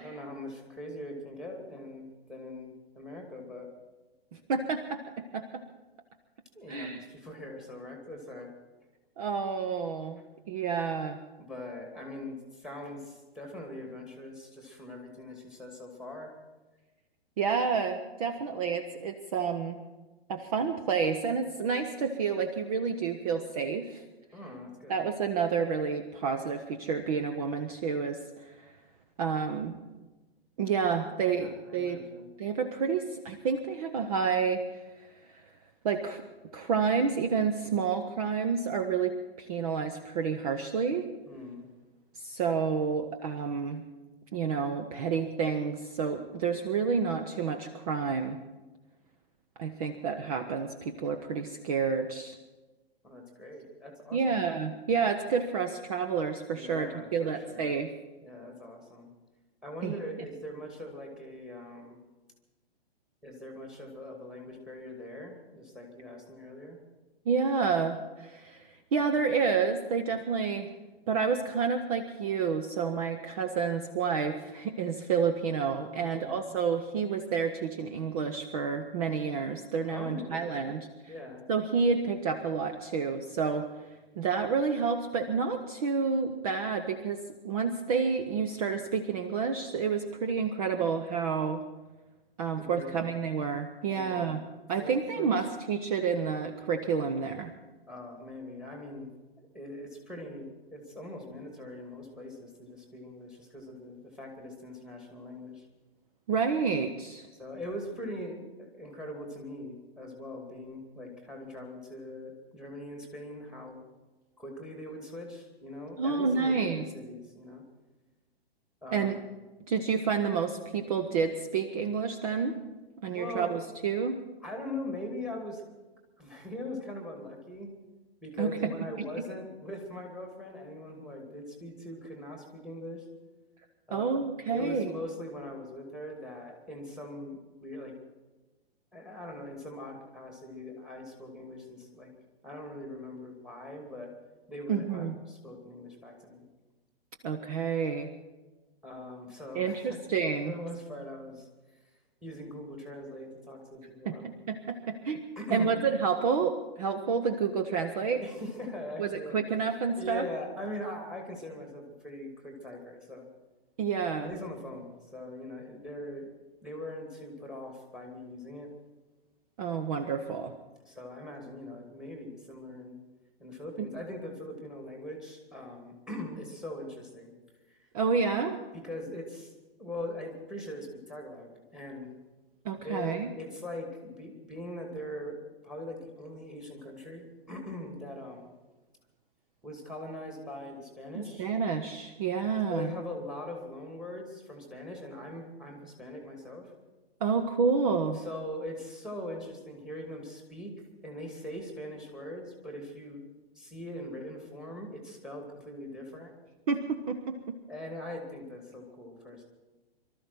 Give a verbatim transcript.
I don't know how much crazier it can get in, than in America, but you know, these people here are so reckless. Or, oh, yeah. But, I mean, it sounds definitely adventurous just from everything that you said so far. Yeah, definitely. It's, it's um, a fun place, and it's nice to feel like you really do feel safe. Oh, that's good. That was another really positive feature of being a woman, too, is, um, yeah, they, they, they have a pretty, I think they have a high, like, crimes, even small crimes, are really penalized pretty harshly. Mm. So, um, you know, petty things. So there's really not too much crime. I think that happens. People are pretty scared. Oh, that's great. That's awesome. Yeah. Yeah, it's good for us travelers for sure yeah, to feel that sure. safe. Yeah, that's awesome. I wonder, is there much of like a, um, is there much of a, of a language barrier there? Just like you asked me earlier? Yeah. Yeah, there is. They definitely, but I was kind of like you. So my cousin's wife is Filipino, and also he was there teaching English for many years. They're now in Thailand. Yeah. So he had picked up a lot too. So that really helped, but not too bad, because once they you started speaking English, it was pretty incredible how um, forthcoming they were. Yeah. I think they must teach it in the curriculum there. Uh, maybe. I mean, it, it's pretty, it's almost mandatory in most places to just speak English just because of the, the fact that it's the international language. Right. So it was pretty incredible to me as well, being like having traveled to Germany and Spain, how quickly they would switch, you know? Oh, nice. Cities, you know? Um, and did you find the most people did speak English then on your well, travels too? I don't know, maybe I was maybe I was kind of unlucky because okay. when I wasn't with my girlfriend, anyone who I did speak to could not speak English. Um, okay. It was mostly when I was with her that in some weird, like, I, I don't know, in some odd capacity, I spoke English since, like, I don't really remember why, but they would mm-hmm. have spoken English back to me. Okay. Um, so interesting. For the most part, I was using Google Translate to talk to people. And was it helpful? Helpful, the Google Translate? Yeah, was it quick enough and stuff? Yeah, I mean, I, I consider myself a pretty quick typer, so. Yeah. At least on the phone. So, you know, they're, they weren't too put off by me using it. Oh, wonderful. So I imagine, you know, maybe similar in, in the Philippines. I think the Filipino language um, is so interesting. Oh, yeah? Because it's, well, I'm pretty sure they speak Tagalog. And okay, it's like be, being that they're probably like the only Asian country that um was colonized by the Spanish. Spanish, yeah. So they have a lot of loan words from Spanish, and I'm I'm Hispanic myself. Oh, cool. So it's so interesting hearing them speak, and they say Spanish words, but if you see it in written form, it's spelled completely different. And I think that's so cool, first.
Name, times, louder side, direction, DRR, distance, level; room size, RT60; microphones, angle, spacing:
voice 1, 0.0-3.7 6.6-8.5 11.4-16.3 24.3-25.0 31.4-32.3 41.3-41.7 53.0-54.4 56.5-57.7 58.2-59.1 59.6-62.0 63.2-66.8 75.9-76.4 79.8-80.8 81.1-81.4 92.6-93.1 93.9-94.4 94.8-95.5 97.9-99.1 99.4-105.7 107.4-113.8 114.4-117.6 118.8-119.1 123.1-123.5 124.4-125.6 126.2-127.7 128.2-133.1 133.9-134.2 134.5-138.0 138.9-142.1 142.4-144.1 144.5-146.4 148.8-150.0 150.5-151.5 152.2-154.4 155.4-155.8 158.2-159.4 159.9-163.3 164.2-166.3 166.6-168.7 170.9-173.0 173.4-177.3 177.7-177.9 178.7-179.5 179.8-182.1 182.8-185.4 185.6-188.5 189.6-191.5 192.7-196.7 198.1-200.7 201.0-203.2 203.5-206.3 207.7-209.4, left 1 dB, ahead, 3 dB, 2.5 m, -41 dB
voice 2, 4.3-5.6 6.7-7.1 9.2-11.2 17.4-19.8 20.3-24.0 24.9-28.6 29.2-29.8 30.6-32.0 32.4-35.1 35.3-35.4 35.8-36.2 36.5-41.1 42.1-43.8 44.3-48.4 49.6-52.4 54.1-57.9 59.8-59.9 67.3-70.7 71.1-80.9 81.5-83.7 84.2-91.6 92.4-94.4 94.7-97.5 106.3-107.3 116.0-116.8 118.9-119.2 119.7-122.6 123.0-124.2 128.4-128.5 133.9-134.9 144.7-145.1 147.2-148.1 149.5-150.5 154.1-155.2 155.5-158.2 159.0-160.2 163.8-164.3 169.6-170.5 173.8-173.9 177.9-178.6 182.6-183.3 191.1-192.9 197.2-198.2 206.7-207.6, right 5 dB, 35° right, 7 dB, 0.9 m, -29 dB
24.0 x 13.5 x 4.5 m, 1.2 s
figure-of-eight pair, 120°, 31 cm